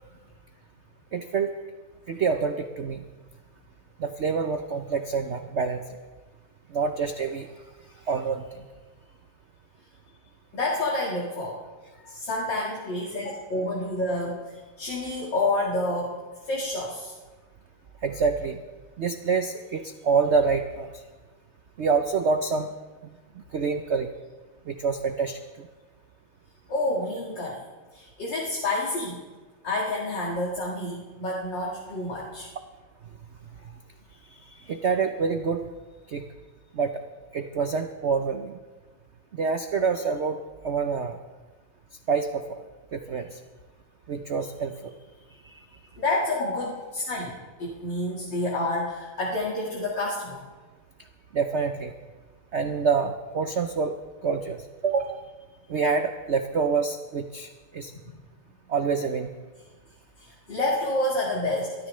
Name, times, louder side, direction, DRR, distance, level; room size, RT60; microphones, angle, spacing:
voice 1, 1.1-1.5 2.1-3.0 4.0-5.8 6.7-7.5 8.1-8.4 18.0-18.6 19.0-20.9 21.8-22.7 23.5-24.1 24.7-25.7 34.3-35.7 36.1-36.2 36.7-37.0 37.3-38.6 39.3-40.4 40.6-41.2 42.1-42.6 42.9-43.4 44.1-44.8 45.4-45.5 51.3-51.9 52.5-54.0 54.2-55.2 55.7-57.9 58.7-59.3, right 5 dB, 75° right, 7 dB, 0.6 m, -26 dB
voice 2, 10.5-11.6 12.0-14.4 14.8-16.1 16.5-17.1 26.7-27.6 27.9-29.2 29.6-32.5 46.0-50.5 60.2-61.9, left 2 dB, 65° left, -4 dB, 2.7 m, -29 dB
22.5 x 13.5 x 3.2 m, 1.3 s
omnidirectional pair, 2.2 m